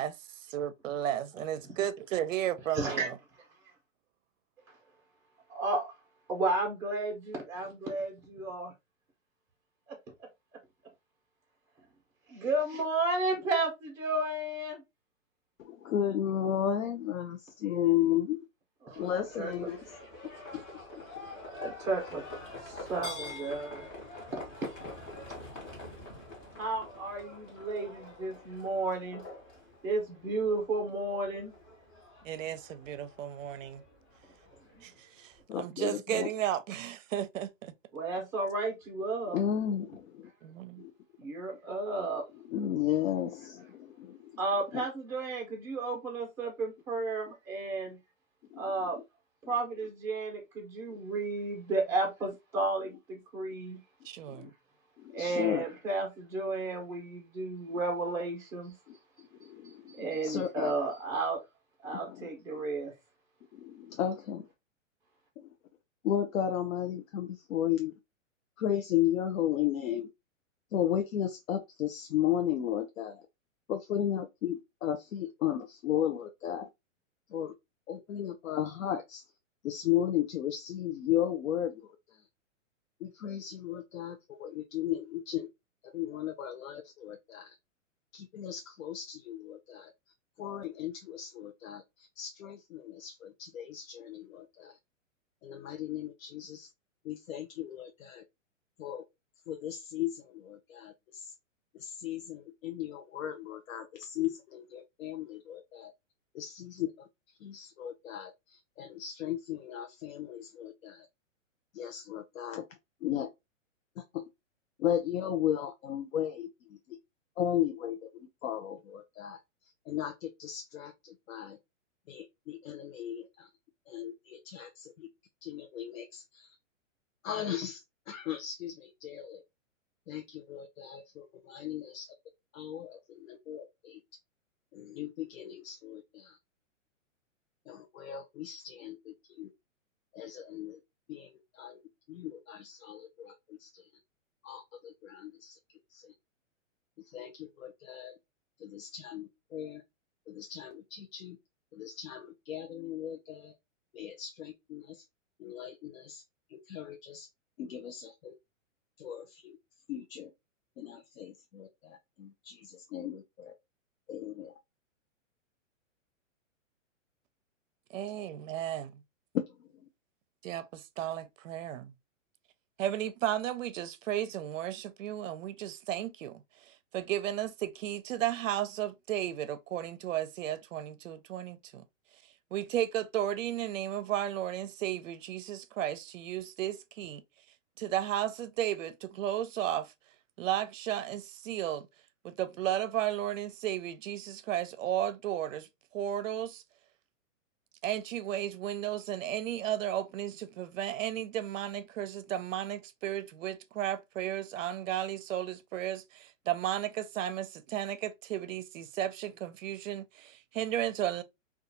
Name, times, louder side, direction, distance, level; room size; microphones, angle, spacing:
voice 1, 0.0-3.0 32.2-33.8 34.8-37.7 40.4-40.8 54.1-54.5 167.9-169.0 170.4-171.9 172.8-181.8 182.5-187.2 187.8-189.9 190.4-191.9 192.2-195.7 195.9-196.6 197.8-211.2, right 12 dB, 75° right, 0.5 m, -34 dB
voice 2, 1.4-1.8 2.7-3.8 4.6-5.0 5.3-8.7 9.9-10.6 11.7-11.9 12.3-14.8 18.8-19.9 20.3-20.6 21.2-22.3 22.6-23.9 24.3-24.9 26.5-29.2 29.8-31.6 34.2-34.3 34.7-34.9 35.7-35.8 37.9-39.4 41.2-42.3 44.4-48.0 48.5-49.0 49.4-53.9 54.4-54.6 55.1-63.0, right 2 dB, 5° right, 0.6 m, -34 dB
voice 3, 15.6-18.5 19.0-19.8 20.5-20.6 35.5-36.3 39.3-40.3 40.8-40.9 42.5-44.3 48.5-48.6 54.3-54.5 55.0-55.6 59.2-59.9 60.2-60.5 63.5-64.5 65.4-65.5 66.0-67.9 68.6-70.1 70.7-73.2 73.7-76.7 77.3-77.5 77.9-79.2 79.6-82.2 83.0-85.5 85.9-87.5 88.1-89.9 90.4-94.7 95.4-96.7 97.0-98.2 98.8-99.0 99.5-101.3 101.7-105.9 106.3-107.1 107.4-111.1 111.7-112.6 113.0-113.3 114.0-114.2 114.8-117.0 117.4-119.4 119.9-121.6 122.1-123.5 123.9-125.1 125.4-126.6 127.2-129.4 130.1-132.1 132.5-134.0 134.7-136.4 137.7-139.5 140.1-140.8 141.1-141.8 142.1-143.8 144.4-145.6 145.9-146.1 147.1-148.1 148.6-149.8 150.3-151.4 151.7-153.5 153.9-155.0 155.4-156.2 156.5-157.3 157.6-158.4 159.0-159.6 159.9-160.3 160.8-163.5 164.1-164.5 169.6-169.7, left 11 dB, 85° left, 0.5 m, -35 dB
Livestock farm animals working animals, 18.9-35.4, left 2 dB, 25° left, 0.8 m, -47 dB
2.5 x 2.3 x 2.6 m
hypercardioid pair, 150°, 39 cm